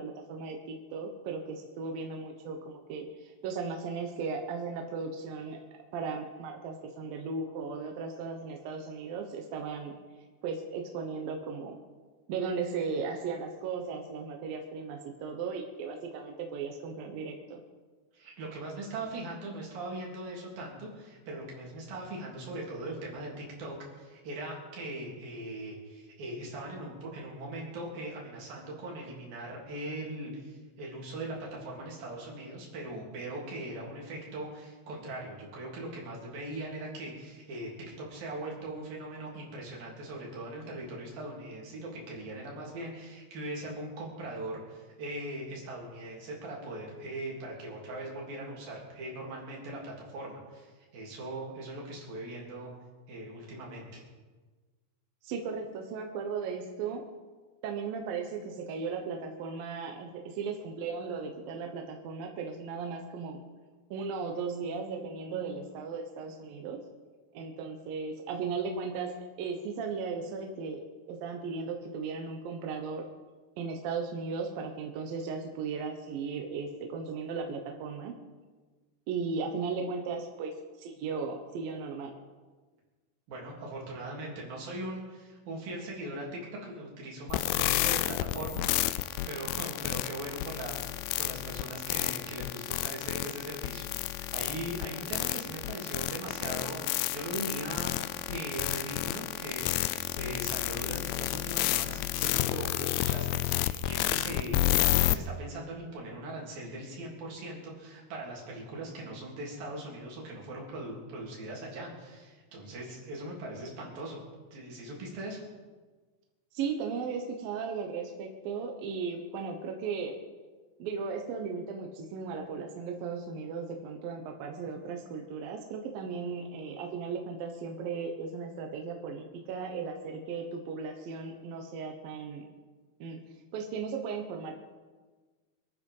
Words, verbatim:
plataforma de TikTok, pero que se estuvo viendo mucho como que los almacenes que hacen la producción para marcas que son de lujo o de otras cosas en Estados Unidos estaban pues exponiendo como de dónde se hacían las cosas, las materias primas y todo, y que básicamente podías comprar directo. Lo que más me estaba fijando, no estaba viendo de eso tanto, pero lo que más me estaba fijando sobre todo del tema de TikTok era que eh, eh, estaban en un, po- en un momento eh, amenazando con eliminar el, el uso de la plataforma en Estados Unidos, pero veo que era un efecto contrario. Yo creo que lo que más veían era que eh, TikTok se ha vuelto un fenómeno impresionante, sobre todo en el territorio estadounidense, y lo que querían era más bien que hubiese algún comprador eh, estadounidense para poder, eh, para que otra vez volvieran a usar eh, normalmente la plataforma. Eso, eso es lo que estuve viendo eh, últimamente. Sí, correcto, sí me acuerdo de esto. También me parece que se cayó la plataforma, sí les cumplieron lo de quitar la plataforma, pero nada más como uno o dos días, dependiendo del estado de Estados Unidos. Entonces, a final de cuentas, eh, sí sabía eso de que estaban pidiendo que tuvieran un comprador en Estados Unidos para que entonces ya se pudiera seguir este, consumiendo la plataforma. Y a final de cuentas, pues siguió, siguió normal. Bueno, afortunadamente no soy un, un fiel seguidor a TikTok, utilizo más otro tipo de plataformas, pero, pero qué bueno por la, por las personas que, que les gusta usar ese, ese servicio. Hay, hay un tema que sí me pareció demasiado, yo lo diría eh, ridículo, que eh, salió durante estas últimas semanas, si no me equivoco, Douglas, y es que eh, se está pensando en imponer un arancel del cien por ciento para las películas que no son de Estados Unidos o que no fueron produ- producidas allá. Entonces, eso me parece espantoso. ¿Sí, sí supiste eso? Sí, también había escuchado algo al respecto y bueno, creo que digo, esto limita muchísimo a la población de Estados Unidos de pronto a empaparse de otras culturas. Creo que también, eh, a final de cuentas, siempre es una estrategia política el hacer que tu población no sea tan, mm, pues que no se pueda informar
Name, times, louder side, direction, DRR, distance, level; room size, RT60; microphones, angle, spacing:
voice 1, 0.0-5.6 5.9-9.9 10.4-11.8 12.3-17.6 55.2-57.0 57.6-63.4 63.9-66.8 67.3-70.8 71.1-73.0 73.6-78.2 79.1-82.2 116.5-120.2 120.8-132.5 133.0-133.2 133.5-134.5, right 5 dB, 70° right, 3 dB, 2.2 m, -36 dB
voice 2, 18.1-52.7 53.1-54.0 83.3-97.9 98.3-99.8 100.2-114.2 114.5-115.4, right 1 dB, 50° right, -2 dB, 4.6 m, -40 dB
sound 1, 87.3-105.2, left 16 dB, 85° left, 2.7 m, -30 dB
25.0 x 9.4 x 5.5 m, 1.4 s
omnidirectional pair, 5.7 m